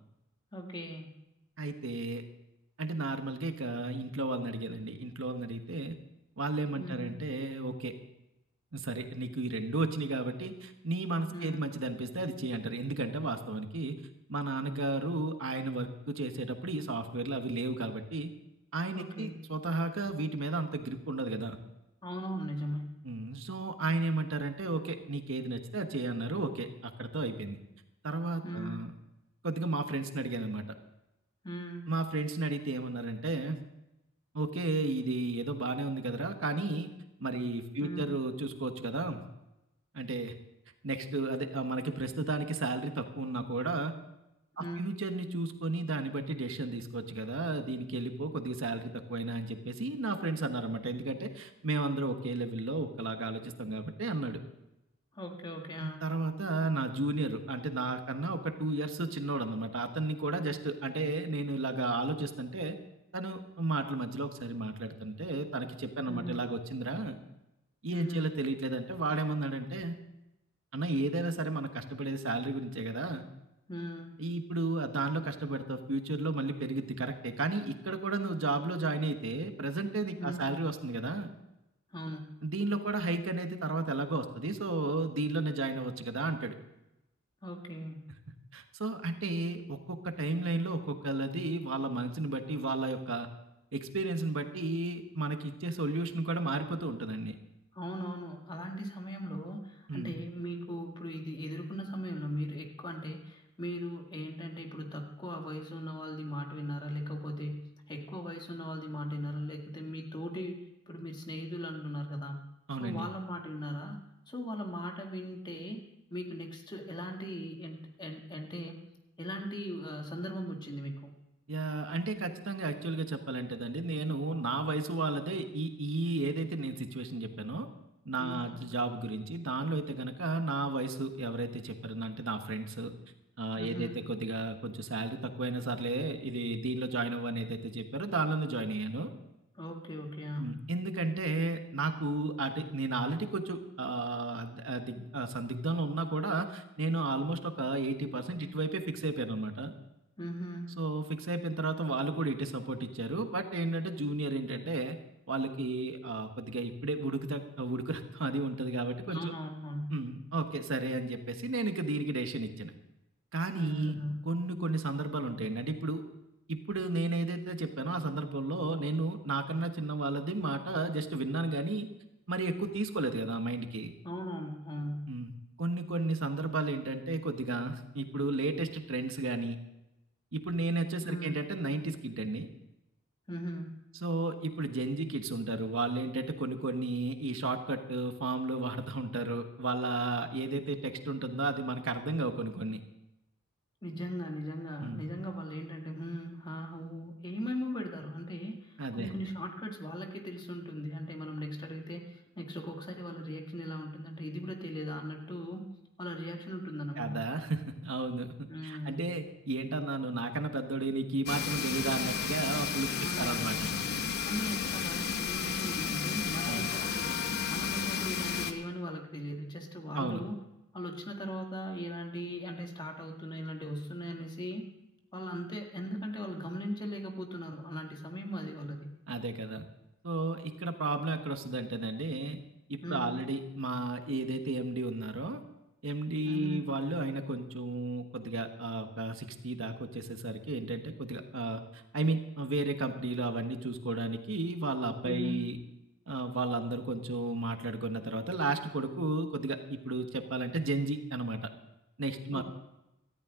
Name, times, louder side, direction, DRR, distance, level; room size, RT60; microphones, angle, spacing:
voice 1, 0.5-1.2 6.8-7.2 11.3-11.7 18.9-19.3 22.0-23.0 28.4-28.8 31.4-31.9 37.8-38.1 44.6-44.9 55.1-56.0 66.1-66.5 67.9-68.3 73.7-74.3 80.2-80.5 81.9-82.3 87.4-88.1 97.8-110.6 110.9-112.4 112.8-114.0 114.3-118.9 119.2-121.1 128.2-128.6 133.6-134.0 139.6-140.7 150.2-150.7 159.1-160.0 163.5-164.2 174.0-175.1 181.0-181.4 183.3-183.8 193.8-205.7 206.0-207.3 208.5-209.0 212.9-213.7 214.2-220.4 220.7-224.7 225.1-228.9 232.8-233.2 236.2-236.7 245.0-245.5 252.3-252.4, equal, 25° left, 3 dB, 1.7 m, -39 dB
voice 2, 1.6-2.3 2.8-5.9 6.4-7.9 8.7-14.0 14.3-18.3 18.7-21.6 23.0-27.6 28.0-28.9 29.4-30.6 31.9-33.6 34.3-36.9 37.2-39.2 39.9-40.3 40.8-43.9 44.6-54.4 55.8-62.7 63.1-67.2 67.8-70.0 70.7-73.2 74.2-81.3 82.4-86.5 88.5-93.3 93.7-97.4 99.9-100.1 112.7-113.1 121.5-127.7 128.0-132.9 133.4-139.1 140.4-149.7 150.8-155.0 155.3-159.3 159.9-162.7 163.3-163.9 164.2-166.0 166.5-171.9 172.3-173.9 175.1-175.3 175.6-179.6 180.3-182.5 184.0-192.8 194.8-195.1 198.8-199.1 207.0-214.0 216.4-216.7 219.9-220.2 229.1-229.6 230.0-232.4 232.7-235.4 235.8-245.6 246.1-251.5 252.0-252.4, right 2 dB, 85° right, 7 dB, 1.2 m, -33 dB
sound 1, 211.3-218.5, left 6 dB, 55° left, 0.9 m, -33 dB
18.0 x 13.5 x 3.7 m, 0.90 s
head